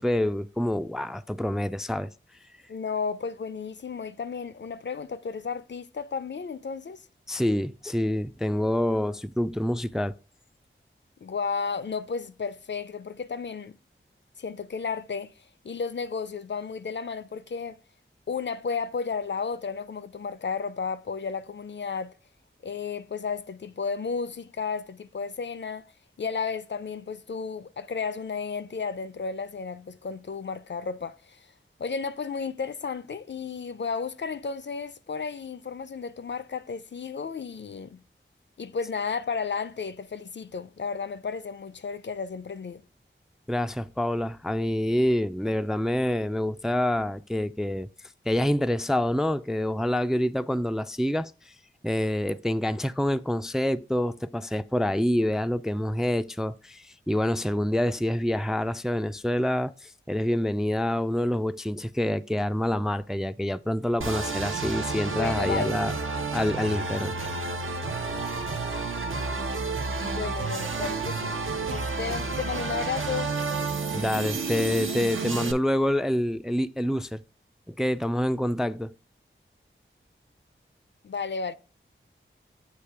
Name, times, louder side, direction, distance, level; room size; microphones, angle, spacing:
voice 1, 0.0-2.1 7.3-10.1 43.5-47.9 48.3-51.5 51.8-65.9 66.3-67.1 73.9-77.2 77.7-78.9, left 1 dB, ahead, 0.3 m, -27 dB
voice 2, 2.7-7.0 11.2-13.8 14.4-15.3 15.6-17.8 18.3-22.1 22.6-25.8 26.2-31.5 31.8-38.0 38.6-42.8 65.1-65.8 70.0-73.3 81.0-81.5, left 5 dB, 60° left, 0.5 m, -33 dB
sound 1, 64.0-75.5, right 4 dB, 75° right, 0.8 m, -30 dB
8.3 x 2.8 x 4.6 m
wide cardioid pair, 60°, 21 cm